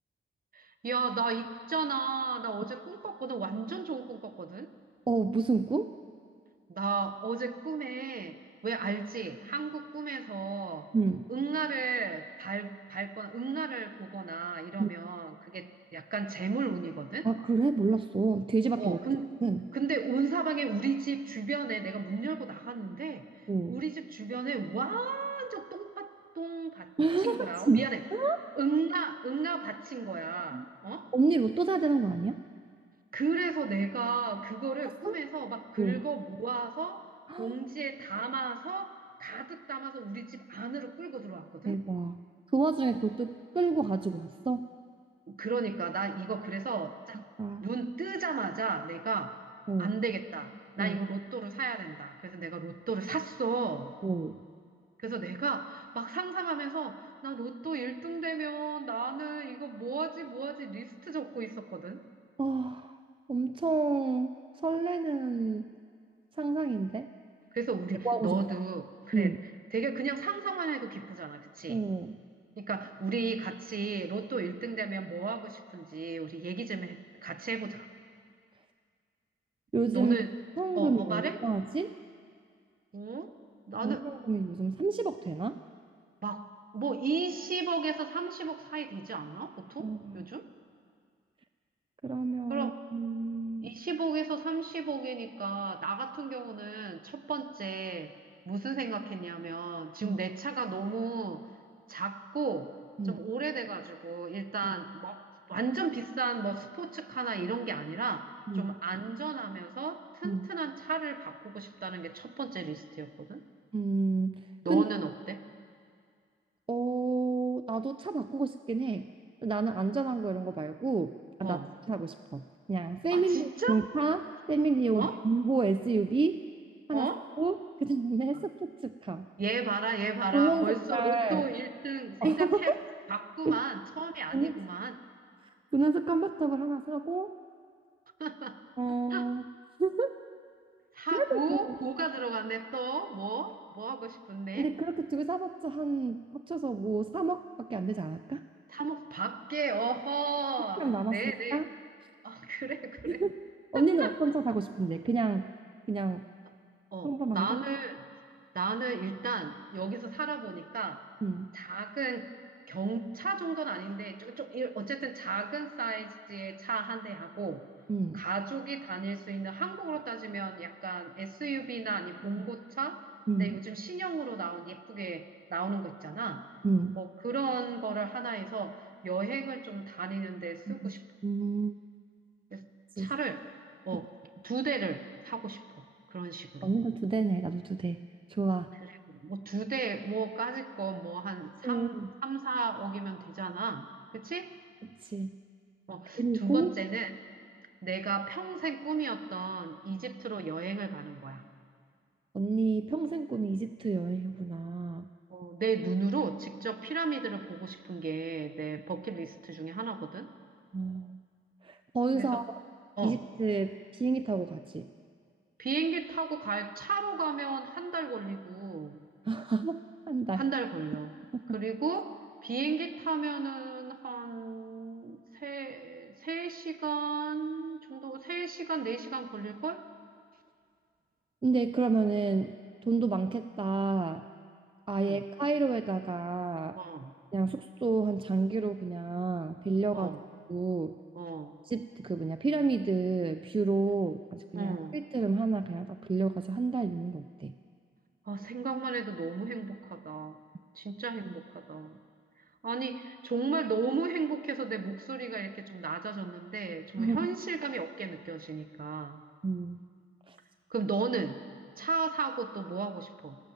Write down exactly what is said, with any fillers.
야, 나 있잖아. 나 어제 꿈 꿨거든. 완전 좋은 꿈 꿨거든. 어, 무슨 꿈? 나 어제 꿈에, 왜 알지? 한국 꿈에서 응. 응아를 밟, 밟거나, 응아를 보거나 응. 이러면 그게 약간 재물운이거든? 아, 그래? 몰랐어. 돼지밖에 어, 몰랐어. 근, 응. 근데 온 사방에 우리 집 주변에 내가 문 열고 나갔는데, 어. 우리 집 주변에 완전 똥밭똥 받친 거야. 어, 진짜? 미안해. 응아, 응아 받친 거야. 어? 언니 로또 사야 되는 거 아니야? 그래서 내가 그거를 샀어? 꿈에서 막 어. 긁어 모아서 봉지에 담아서 가득 담아서 우리 집 안으로 끌고 들어왔거든? 대박. 그 와중에 그것도 끌고 가지고 왔어? 그러니까 나 이거 그래서 딱 아, 눈 뜨자마자 내가 어, 안 되겠다. 나 어, 이거 로또를 사야 된다. 그래서 내가 로또를 샀어. 어. 그래서 내가 막 상상하면서 나 로또 일 등 되면 나는 이거 뭐하지 뭐하지 리스트 적고 있었거든? 아, 엄청 설레는 상상인데? 그래서 우리 뭐 하고 싶어? 너도 그래 응. 되게 그냥 상상만 해도 기쁘잖아, 그치? 어. 그러니까 우리 같이 로또 일 등 되면 뭐 하고 싶은지 우리 얘기 좀 해- 같이 해보자. 요즘 너는 어, 당첨금이 어 말해? 얼마 하지? 어? 나는 당첨금이 요즘 삼십억 되나? 막 뭐 이십억에서 삼십억 사이 되지 않나? 보통 어, 요즘? 그러면, 그럼 음, 이십억에서 삼십억이니까 나 같은 경우는 첫 번째 무슨 생각했냐면 지금 음, 내 차가 너무 작고 좀 음, 오래돼가지고 일단 뭐 완전 비싼 뭐 스포츠카나 이런 게 아니라 좀 음, 안전하면서 음. 튼튼한 차를 바꾸고 싶다는 게 첫 번째 리스트였거든. 음, 근데, 너는 어때? 어, 나도 차 바꾸고 싶긴 해. 나는 안전한 거 이런 거 말고, 아, 나 어. 차 타고 싶어. 그냥 아 진짜? 패밀리용 차, 패밀리용 어? 중고 에스유브이 하나 어? 사고, 그 다음에 스포츠카. 얘 봐라, 얘 봐라. 분홍 벌써 로또 색깔, 일 등 생각해 봤구만. 처음이 분홍, 아니구만. 분홍색 컨버터블 하나 사고, 어, 사고, 그래도 고가 들어갔네, 또. 뭐? 뭐 하고 근데 싶은데? 그렇게 두 개 사봤자 한 합쳐서 뭐 삼억밖에 안 되지 않을까? 삼억 밖에, 억 어허. 남았으니까. 네네. 아, 그래, 그래. 언니는 어떤 차 사고 싶은데? 그냥 그냥 어, 평범한 거? 나는, 나는 일단 여기서 살아보니까 응. 작은 경차 정도는 아닌데, 좀, 좀, 이- 어쨌든 작은 사이즈의 차 한 대하고, 응. 가족이 다닐 수 있는 한국으로 따지면 약간 에스유브이나 아니 봉고차? 근데 응. 요즘 신형으로 나온 예쁘게 나오는 거 있잖아. 응. 뭐 그런 거를 하나 해서 여행을 좀 다니는데 쓰고 싶어. 음. 그래서 그치. 차를, 어, 두 대를 사고 싶어. 그런 식으로. 언니도 두 대네. 나도 두 대. 좋아. 그래, 뭐 두 대, 뭐까짓 거 뭐 한 삼, 그치. 삼, 사억이면 되잖아. 그치? 그치. 어, 두 그리고 번째는 내가 평생 꿈이었던 이집트로 여행을 가는 거야. 언니 평생 꿈이 이집트 여행이구나. 어, 내 눈으로 직접 피라미드를 보고 싶은 게 내 버킷리스트 중에 하나거든. 어. 거기서 그래서, 어, 이집트 비행기 타고 가지. 비행기 타고 갈, 차로 가면 한 달 걸리고, 한 달. 한 달 걸려. 그리고 비행기 타면은 한 세, 세시간 정도, 세시간네시간 걸릴걸? 근데 그러면은 돈도 많겠다. 아예 응, 카이로에다가 어, 그냥 숙소 한 장기로 그냥 어, 빌려가지고 어, 집 그 뭐냐 피라미드 뷰로 아주 그냥 응. 스위트룸 하나 그냥 딱 빌려가서 한 달 있는 거 어때? 아, 생각만 해도 너무 행복하다. 진짜 행복하다. 아니, 정말 너무 행복해서 내 목소리가 이렇게 좀 낮아졌는데, 정말 현실감이 없게 느껴지니까. 음. 그럼 너는 차 사고 또 뭐 하고 싶어?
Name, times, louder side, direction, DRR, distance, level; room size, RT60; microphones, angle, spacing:
voice 1, 0.5-4.7 6.7-8.4 8.6-10.9 11.3-17.3 18.8-19.3 19.7-23.3 23.7-26.9 27.2-28.0 28.6-31.1 33.1-37.0 37.4-38.9 39.2-41.8 45.3-47.2 47.6-49.4 49.8-50.5 50.8-53.9 55.0-62.0 67.5-69.3 69.7-71.8 72.6-77.9 79.9-80.3 80.7-81.4 82.9-83.3 83.7-84.0 86.2-86.5 86.7-90.5 92.5-92.8 93.6-98.1 98.5-101.4 101.9-102.7 103.0-105.2 105.5-108.3 108.5-113.4 114.6-115.4 121.4-121.7 123.1-123.8 124.9-125.2 126.9-127.3 128.3-128.4 129.4-132.7 133.1-135.0 138.2-138.6 139.1-139.3 140.9-144.7 148.7-151.6 152.2-153.2 153.7-154.1 156.9-158.0 158.5-161.0 161.5-162.3 162.7-167.6 168.1-173.0 173.4-176.4 176.9-181.0 182.5-182.6 183.0-183.4 183.9-184.1 184.4-185.8 186.1-186.7 188.8-193.9 194.1-194.5 195.9-197.1 197.8-201.4 205.3-210.3 212.1-212.4 213.0-213.2 215.6-219.0 220.4-221.1 221.5-222.2 222.4-229.8 235.0-235.2 236.7-237.1 239.9-240.2 241.1-241.5 244.5-245.0 248.3-250.4 250.7-252.0 252.6-259.2 260.7-261.4 261.8-263.4, right 5 dB, 45° right, 11 dB, 1.1 m, -34 dB
voice 2, 5.1-5.9 10.9-11.3 14.8-14.9 17.2-19.0 19.4-19.6 23.5-23.8 27.0-28.4 30.5-30.6 31.1-32.4 35.0-35.1 35.8-36.0 37.3-37.6 41.7-42.2 42.5-44.7 47.4-47.6 49.7-50.0 50.8-51.0 54.0-54.4 62.4-63.0 63.3-65.7 66.4-67.1 68.0-68.4 69.1-69.4 71.7-72.2 79.7-80.2 80.6-82.0 83.8-85.6 89.8-90.3 92.0-93.8 100.0-100.2 103.0-103.2 108.5-108.7 110.2-110.5 113.7-114.3 114.7-114.9 116.7-119.1 119.4-121.1 121.4-121.6 121.9-126.4 126.9-127.1 127.4-127.6 127.8-129.3 130.3-131.4 132.2-132.7 133.5-133.6 134.3-134.6 135.7-137.3 138.8-139.4 139.8-140.2 141.1-141.8 144.5-148.4 150.8-151.7 153.1-153.4 153.7-155.5 155.9-156.3 157.0-157.6 161.2-161.5 167.9-168.3 172.4-172.5 173.3-173.6 176.6-177.0 180.7-180.9 181.2-181.7 183.0-183.1 186.6-188.0 188.3-188.7 191.6-192.1 195.0-195.3 196.2-196.7 199.9-200.0 202.3-205.1 210.7-211.2 211.6-212.4 213.0-214.9 219.2-219.8 220.1-220.4 221.3-221.6 231.4-232.6 232.9-234.3 234.9-236.8 237.3-240.1 240.5-241.0 241.7-247.5 257.0-257.3 259.4-259.8 260.3-260.4, right 4 dB, 25° right, 10 dB, 0.5 m, -30 dB
25.5 x 18.5 x 7.3 m, 2.1 s
wide cardioid pair, 170°, 20 cm